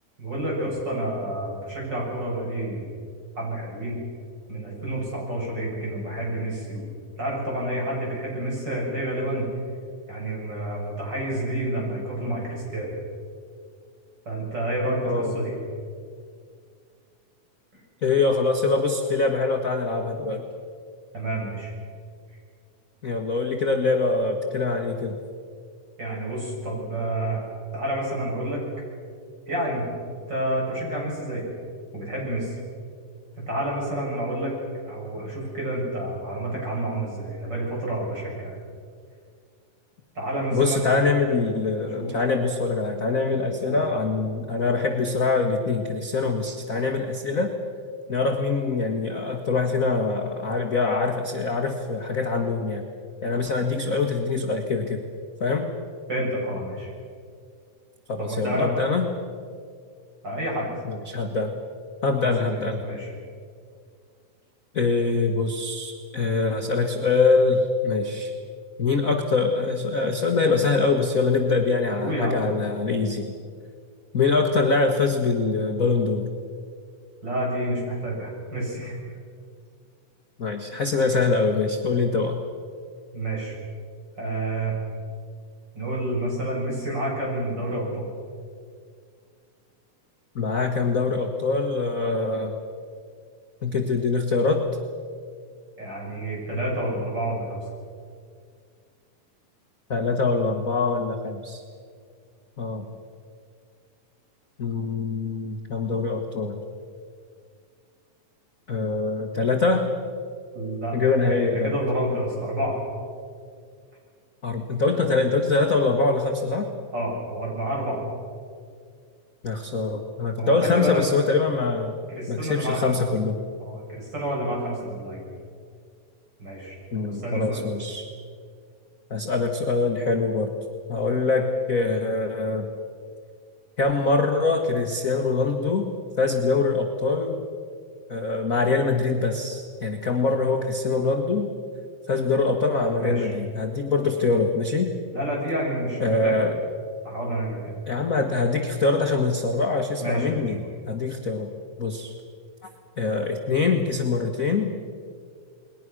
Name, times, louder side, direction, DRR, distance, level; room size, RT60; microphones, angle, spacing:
voice 1, 0.2-2.9 3.4-4.0 4.5-6.9 7.2-9.4 10.1-12.9 14.3-15.5 21.1-21.7 26.0-27.4 27.7-28.6 29.5-29.8 30.3-31.5 31.9-32.6 33.4-34.5 34.8-38.6 40.1-40.9 42.0-42.2 43.7-43.8 56.1-56.9 58.2-58.7 60.2-60.7 62.2-63.1 72.0-72.6 77.2-79.0 83.1-83.6 84.2-84.7 85.7-88.1 95.8-97.6 110.5-111.0 111.6-112.8 116.9-118.0 120.4-121.0 122.1-122.9 123.6-125.2 126.4-127.7 143.0-143.3 145.1-146.4 147.0-147.6 150.0-150.7, right 1 dB, 30° right, -3 dB, 8.3 m, -29 dB
voice 2, 18.0-20.4 23.0-25.2 40.5-47.5 48.1-52.9 53.2-55.0 55.4-55.7 58.1-59.1 60.8-61.5 62.0-62.8 64.7-68.3 68.8-73.3 74.1-76.3 80.4-82.4 90.3-92.6 93.6-94.7 99.9-101.6 102.6-102.9 104.6-106.6 108.7-109.9 110.9-111.8 114.4-116.7 119.4-122.0 122.3-123.4 126.9-128.1 129.1-130.5 130.9-132.7 133.8-137.4 138.1-141.5 142.1-144.9 146.0-146.5 147.9-150.6 150.9-151.5 151.8-152.1 153.0-154.7, left 4 dB, 50° left, 3 dB, 1.0 m, -24 dB
29.5 x 21.5 x 6.2 m, 2.1 s
omnidirectional pair, 3.7 m